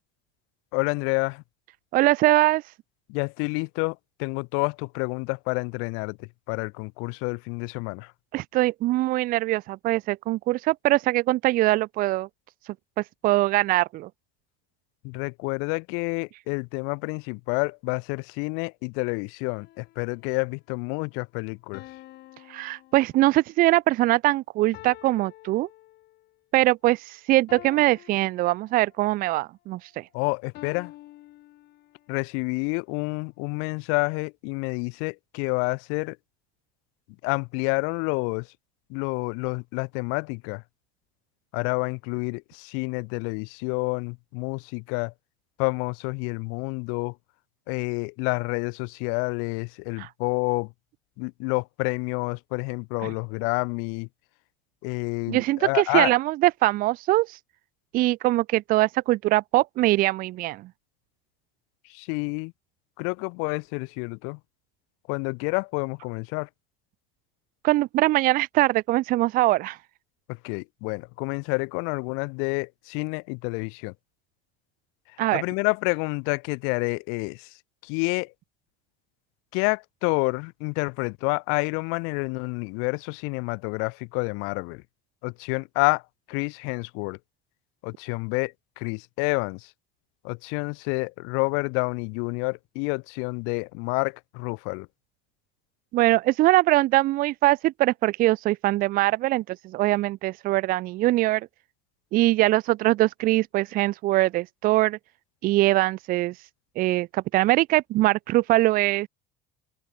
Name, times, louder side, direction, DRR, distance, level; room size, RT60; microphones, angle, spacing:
voice 1, 0.7-1.4 3.1-8.1 15.0-21.8 30.1-30.9 32.1-36.2 37.2-38.5 38.9-40.6 41.5-45.1 45.6-47.1 47.7-50.7 51.2-54.1 54.8-56.1 61.9-62.5 63.0-64.4 65.1-66.5 70.4-73.9 75.3-77.5 77.8-78.3 79.5-84.8 85.2-86.0 86.3-87.2 87.8-89.7 90.2-94.9, left 36 dB, 85° left, 0.7 m, -29 dB
voice 2, 1.9-2.6 8.3-12.3 13.2-14.1 22.5-25.7 26.5-30.0 50.0-50.1 53.0-53.1 55.3-57.3 57.9-60.7 67.6-69.8 75.2-75.4 95.9-101.5 102.1-105.0 105.4-106.3 106.8-109.1, right 17 dB, 45° right, 0.5 m, -22 dB
sound 1, 19.5-20.4 21.7-23.6 24.7-26.4 27.5-29.1 30.5-32.2, left 16 dB, 50° left, 6.9 m, -48 dB
open air
cardioid pair, 170°, 21 cm